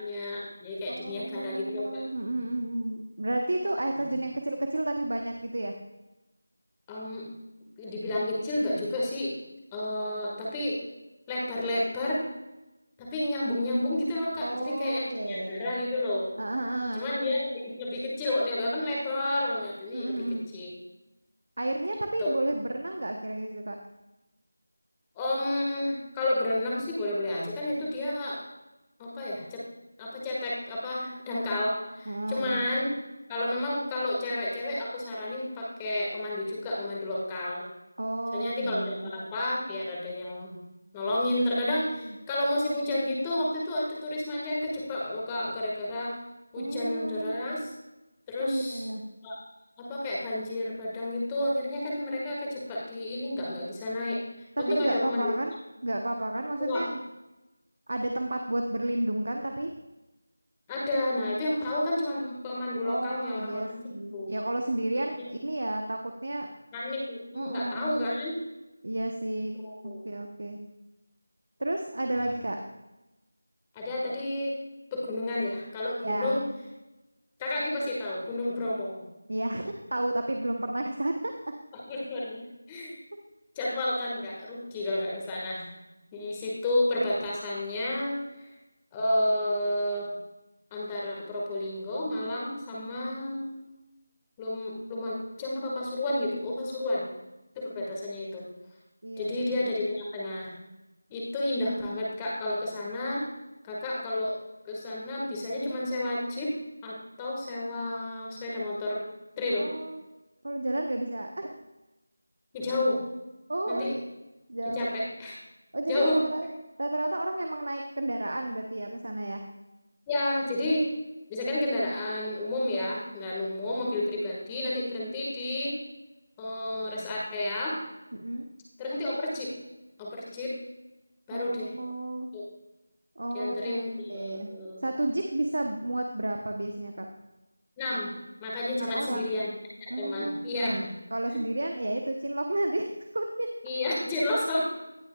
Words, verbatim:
banyak, jadi kayak di Niagara gitu loh, Kak. Oh, mhm mhm. Berarti itu air terjun yang kecil-kecil tapi banyak gitu ya? Mmm, dibilang kecil nggak juga sih, eee, tapi lebar-lebar, tapi nyambung-nyambung gitu loh, Kak. Jadi kayak yang di Niagara Oh. gitu loh. Heeh heeh. Cuman dia lebih lebih kecil kok, Niagara kan lebar banget, ini Mhm lebih mhm. kecil, Airnya tapi gitu. boleh berenang nggak kira-kira, Kak? Mmm, kalau berenang sih boleh-boleh aja kan itu dia, apa ya, cet apa, cetek apa, dangkal. Cuman Oh. kalau memang kalau cewek-cewek aku saranin pakai pemandu juga, pemandu lokal. Soalnya nanti kalau ada Oh. apa-apa biar ada yang nolongin. Terkadang kalau musim hujan gitu, waktu itu ada turis manca yang kejebak loh, Kak, gara-gara hujan Oh. deras, terus, Oh iya iya. eee, apa, kayak banjir bandang gitu, akhirnya kan mereka kejebak di ini, nggak nggak bisa naik. Tapi Untung nggak ada apa-apa pemandu. kan? Nggak apa-apa kan? Maksudnya Wah, ada tempat buat berlindung kan tapi? ada. Nah, itu yang tahu kan cuma pemandu lokalnya, Oh iya orang-orang sih. situ. Ya kalau sendirian Makanya ini ya takutnya. panik, mmm, nggak tahu Mm-mm. kan. Iya sih. Oke Tuh. oke. Terus ada lagi Kak? Ada tadi pegunungan ya. Kalau gunung, Ya. Kakak ini pasti tahu, Gunung Bromo. Ya tahu tapi belum pernah ke sana. Jadwalkan nggak rugi kalau nggak ke sana. Di situ perbatasannya eh, antara Probolinggo, Malang sama Lum Lumajang apa Pasuruan gitu. Oh, Pasuruan. Itu perbatasannya itu. Iya Jadi dia iya. ada di tengah-tengah. Itu indah banget, Kak, kalau ke sana. Kakak kalau ke sana bisanya cuma sewa jeep atau sewa sepeda motor trail. Oh kalau jalan nggak bisa. Jauh. Nanti Oh jauh. capek. Oh jadi Jauh. rata-rata rata-rata orang memang naik kendaraan berarti ya ke sana ya? Ya, jadi misalkan kendaraan umum ya, kendaraan umum, mobil pribadi, nanti berhenti di eh, rest area, Mm-mm. terus nanti oper jeep, oper jeep, baru deh Oh yuk, dianterin oh ke iya ya. Satu jeep bisa muat berapa biasanya Kak? enam, makanya Enam jangan orang. sendirian, teman. Iya, Hmm. Kalau sendirian ya itu cilok nanti takutnya. iya, jelas.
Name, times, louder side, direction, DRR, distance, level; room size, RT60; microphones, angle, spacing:
voice 1, 0.0-2.0 6.9-7.3 7.8-9.3 9.7-10.8 11.3-12.2 13.0-16.3 16.9-20.3 20.5-20.7 22.2-22.3 25.1-28.4 29.0-29.6 30.0-32.9 33.3-37.7 38.3-40.5 40.9-46.1 46.5-47.6 48.3-48.8 49.2-49.4 49.8-54.2 54.6-55.3 56.6-56.9 60.7-63.8 64.1-64.3 66.7-68.4 69.6-70.0 73.7-74.6 74.9-76.4 77.4-79.0 81.7-82.9 83.5-85.7 86.1-88.5 88.9-90.1 90.7-93.6 94.4-97.1 97.5-98.5 99.2-100.5 101.1-103.2 103.6-104.3 104.6-106.5 106.8-109.0 109.4-109.7 112.5-113.0 113.7-114.0 114.6-115.4 115.9-116.2 120.1-120.8 121.3-125.7 126.4-127.8 128.8-129.5 130.0-130.5 131.3-131.7 132.3-132.4 133.3-134.8 137.8-140.9 143.6-144.6, left 1 dB, 15° left, -3 dB, 1.7 m, -31 dB
voice 2, 0.9-5.8 14.4-15.7 16.4-17.1 19.9-20.5 21.6-23.8 32.1-32.7 38.0-39.1 41.9-42.2 46.6-47.4 48.4-49.0 54.6-55.5 55.8-57.0 57.9-59.7 62.8-66.5 67.3-68.1 68.8-70.6 71.6-72.6 76.0-76.4 79.3-81.4 97.8-97.9 99.0-99.7 109.6-110.0 110.4-111.5 113.5-113.9 114.5-114.8 115.7-116.5 116.8-119.4 128.1-128.4 131.3-132.3 133.2-134.5 134.8-137.1 138.8-139.3 139.9-140.8 141.1-143.5, right 1 dB, 60° right, 4 dB, 0.9 m, -32 dB
17.5 x 6.3 x 2.4 m, 0.99 s
figure-of-eight pair, 165°, 0 cm